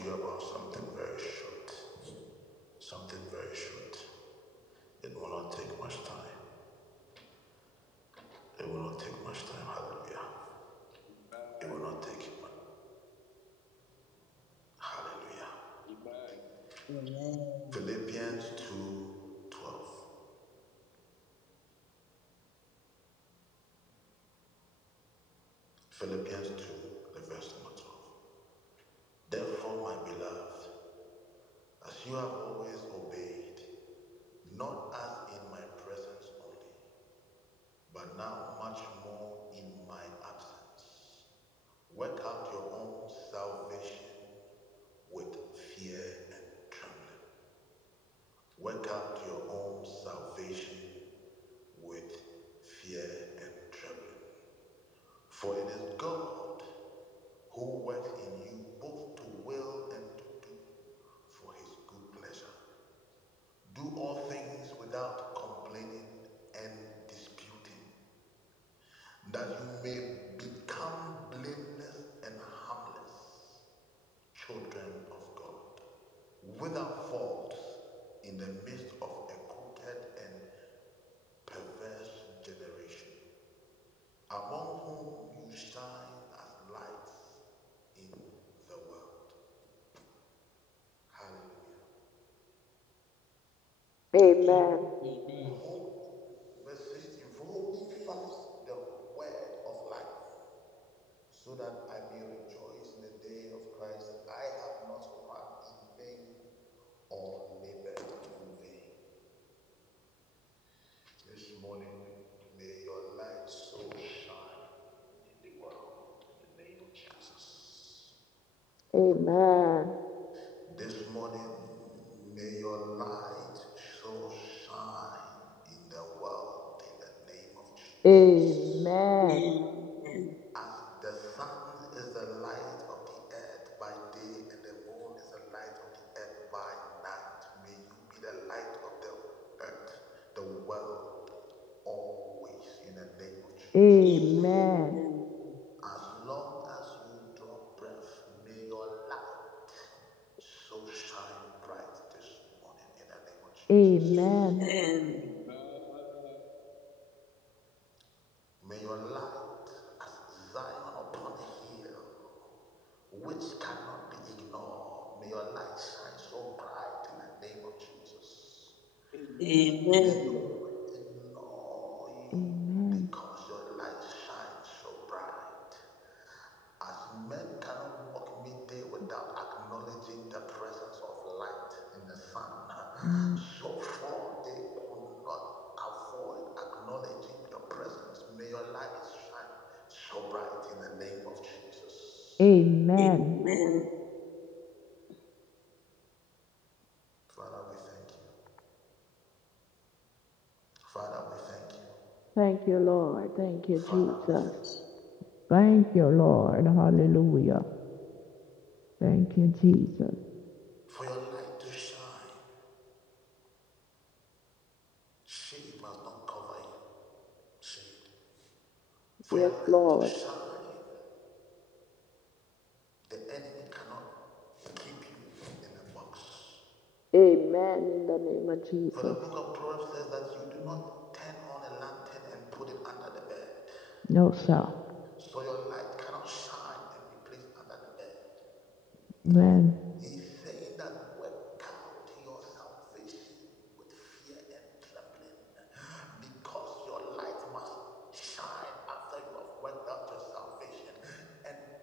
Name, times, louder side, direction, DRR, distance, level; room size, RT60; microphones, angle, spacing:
voice 1, 0.0-4.3 4.6-11.0 11.6-12.5 13.9-15.9 16.7-17.1 17.7-20.2 20.9-21.0 21.3-21.4 22.2-22.3 23.0-24.0 24.4-24.5 25.6-28.1 28.5-28.8 29.3-30.7 31.4-31.5 31.8-33.7 34.4-36.8 37.9-41.2 41.9-44.3 45.1-47.2 48.6-51.1 51.7-52.2 52.6-54.4 54.9-56.8 57.5-60.6 61.0-62.7 63.6-66.2 66.5-67.9 68.8-73.6 74.3-75.7 76.4-77.8 78.2-80.7 81.5-83.1 84.3-87.4 87.9-88.2 88.6-89.1 89.9-90.0 91.1-91.9 95.4-95.8 96.2-100.1 101.3-106.5 106.8-108.9 110.7-114.7 115.2-118.1 119.1-119.2 120.3-129.0 130.5-139.2 139.6-141.1 141.8-144.7 145.8-149.4 149.7-150.0 150.4-153.7 154.0-154.5 158.6-162.5 162.8-168.7 169.0-169.3 169.9-176.5 176.8-185.4 185.8-192.5 197.3-198.3 200.7-202.0 203.7-204.5 210.9-212.6 215.2-216.8 217.6-218.0 218.3-218.5 219.2-221.1 223.0-224.0 224.5-226.6 228.9-230.8 231.1-234.0 235.2-238.3 239.2-239.6 240.0-247.8 248.1-251.6, equal, ahead, 0 dB, 6.1 m, -45 dB
voice 2, 11.1-11.8 15.9-16.4 94.4-95.6 155.2-156.4 169.1-170.1, left 7 dB, 90° left, 5 dB, 2.9 m, -46 dB
voice 3, 16.9-17.7 129.2-130.3 144.0-145.4 154.0-155.2 169.4-170.3 193.0-193.9 204.6-204.8, left 13 dB, 70° left, 12 dB, 0.9 m, -30 dB
voice 4, 94.1-94.8 118.9-119.9 128.0-129.5 143.7-145.0 153.7-154.7 172.3-173.1 183.0-183.4 192.4-193.4 202.4-204.5 205.5-207.6 209.0-210.1 219.3-220.1 227.1-229.1 234.1-234.7 239.2-239.7, left 7 dB, 30° left, 13 dB, 0.6 m, -23 dB
24.5 x 21.5 x 9.5 m, 2.9 s
cardioid pair, 140°, 14 cm